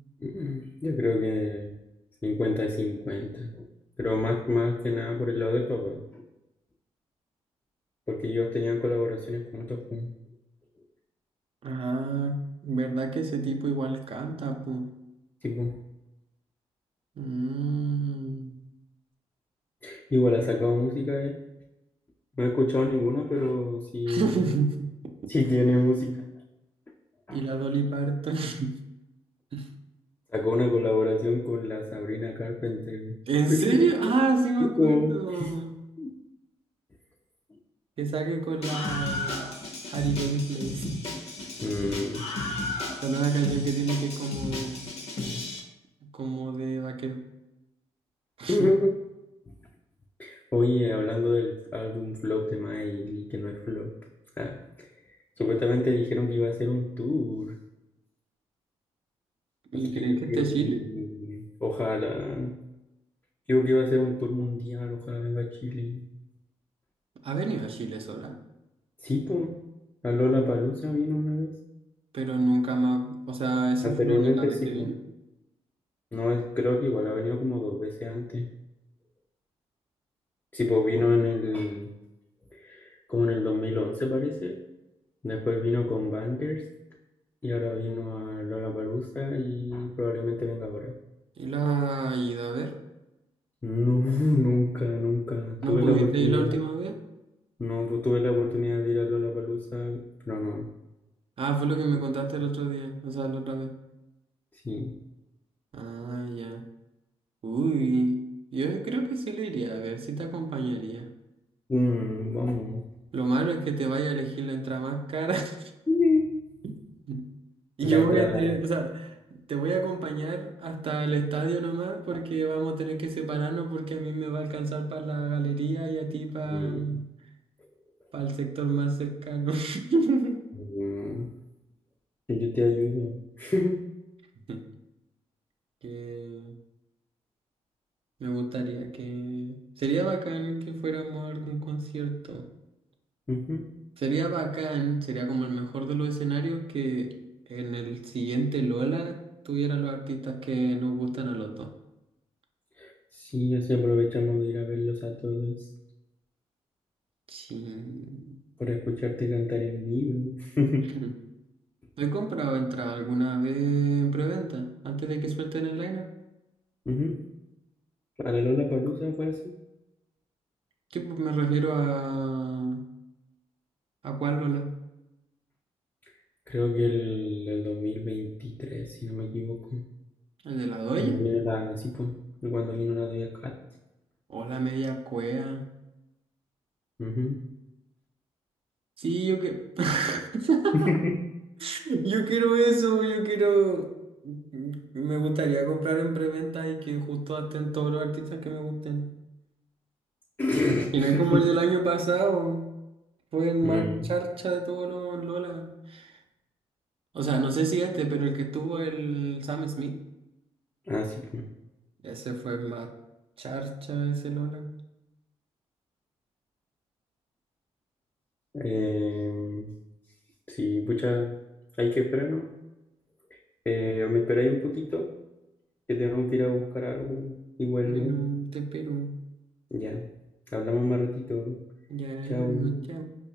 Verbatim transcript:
Mm, Yo creo que cincuenta y cincuenta, pero más, más que nada por el lado del papá, porque ellos tenían colaboraciones juntos, pues. Ah, ¿verdad que ese tipo igual canta, pues? Tipo, Mm. igual ha sacado música él. No he escuchado ninguna, pero sí, sí tiene música. Y la Dolly Parton. Sacó una colaboración con la Sabrina Carpenter. ¿En serio? Ah, sí me Tipo, acuerdo. Que saque con la Arizona Place. mm, Con una canción que tiene que es como de, como de vaquero. Oye, hablando del álbum flop de Miley, que no es flop. Ah, supuestamente dijeron que iba a hacer un tour. ¿Y creen que este Chile? Y ojalá. Digo que iba a ser un tour mundial, ojalá venga a Chile. Ha venido a Chile sola, Sí, pues, a Lollapalooza vino una vez. pero nunca más. O sea, esa fue la única Anteriormente vez sí, que pues. vino. No, es- creo que igual ha venido como dos veces antes. Sí, pues vino en el, como en el dos mil once parece. Después vino con Bangers y ahora vino a Lollapalooza y probablemente venga ahora. ¿Y la ha ido a ver? No, nunca, nunca. ¿No Tuve la pudiste ir la oportunidad. última vez? No, pues tuve la oportunidad de ir a Lollapalooza, pero no. Ah, fue lo que me contaste el otro día, o sea, la otra vez. Sí. Ah, ya. Uy, yo creo que sí lo iría a ver, sí te acompañaría. Mm, vamos. Lo malo es que te vaya a elegir la entrada más cara. Y yo La voy a tener, o cara. sea, te voy a acompañar hasta el estadio nomás porque vamos a tener que separarnos porque a mí me va a alcanzar para la galería y a ti para Mm, el sector más cercano. mm, que yo te ayudo. Que me gustaría que... Sería bacán que fuéramos a algún concierto. Ujú. Sería bacán, sería como el mejor de los escenarios que en el siguiente Lola tuvieran los artistas que nos gustan a los dos. Sí, así aprovechamos de ir a verlos a todos Sí. para escucharte cantar en vivo. ¿He comprado entrada alguna vez en preventa antes de que suelten el line? Ujú. Para Lollapalooza fue así. Sí, pues me refiero a... ¿A cuál Lola? Creo que el, el dos mil veintitrés, si no me equivoco. ¿El de la Cuando Doya? vino la, así pues, cuando vino la Doja Cat. ¿O la media cuea? Ujú. Sí, yo que... Yo quiero eso, yo quiero... Me gustaría comprar en preventa y que justo estén todos los artistas que me gusten. Y no es como el del año pasado, fue el más Mm, charcha de todos los Lola. O sea, no sé si este, pero el que tuvo el Sam Smith, ah, sí, pues. ese fue el más charcha, ese Lola. Eh, sí, pucha, hay que esperar, ¿no? Eh, me esperáis un poquito, que tengo que ir a buscar algo y vuelvo. Bueno, te espero. Ya, hablamos más ratito. Ya, Chao. chao.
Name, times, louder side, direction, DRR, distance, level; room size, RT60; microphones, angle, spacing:
voice 1, 0.2-1.7 2.2-3.7 4.0-6.2 8.1-10.1 15.4-15.7 19.8-21.4 22.4-24.4 25.3-26.3 27.3-27.4 30.3-33.2 33.5-33.8 34.0-34.1 34.6-35.5 36.0-36.1 41.6-42.3 48.5-49.0 50.2-53.9 54.4-54.9 55.4-57.6 59.7-62.6 63.5-66.0 69.0-69.6 70.0-71.5 73.8-74.9 76.1-78.5 80.5-81.9 82.5-84.6 85.2-86.6 87.4-90.9 93.6-96.6 97.6-100.0 100.3-100.7 104.6-104.9 111.7-112.8 115.9-116.4 117.8-118.4 126.5-126.8 130.7-131.3 132.3-133.8 143.3-143.7 152.8-155.6 158.6-160.9 166.9-167.2 168.2-169.5 176.5-179.8 181.0-182.1 182.4-183.5 187.0-187.4 190.7-191.2 200.4-201.4 203.6-204.1 210.9-211.5 218.5-219.7 220.5-221.3 221.8-222.5 223.7-225.1 225.9-228.1 229.7-230.1 230.5-231.6 232.2-232.9, left 2 dB, 15° left, 0 dB, 0.4 m, -27 dB
voice 2, 11.6-14.9 17.2-18.7 24.1-25.3 27.3-28.8 29.5-29.7 33.3-35.8 38.0-39.5 39.9-41.1 42.3-42.4 43.0-44.9 46.0-47.2 48.4-48.7 59.7-60.9 67.2-68.4 72.1-75.0 91.4-92.8 95.6-97.0 101.4-103.7 105.7-106.6 107.4-108.2 108.5-111.1 113.1-115.6 116.6-116.8 117.1-117.3 117.8-127.1 128.1-130.4 134.5-134.6 135.8-136.6 138.2-142.5 144.0-147.1 147.5-151.7 157.3-158.4 161.0-161.1 162.0-166.1 170.9-172.8 174.0-174.7 180.4-181.2 184.3-185.6 189.0-190.9 191.6-193.9 194.2-199.1 200.9-202.7 203.3-206.2 207.1-210.0 212.0-212.9 213.4-214.7 227.8-229.2 231.9-233.0, right 4 dB, 50° right, 5 dB, 0.5 m, -28 dB
Screaming, 38.6-45.6, left 2 dB, 60° left, 0.8 m, -34 dB
4.6 x 2.4 x 2.7 m, 0.95 s
supercardioid pair, 55°, 12 cm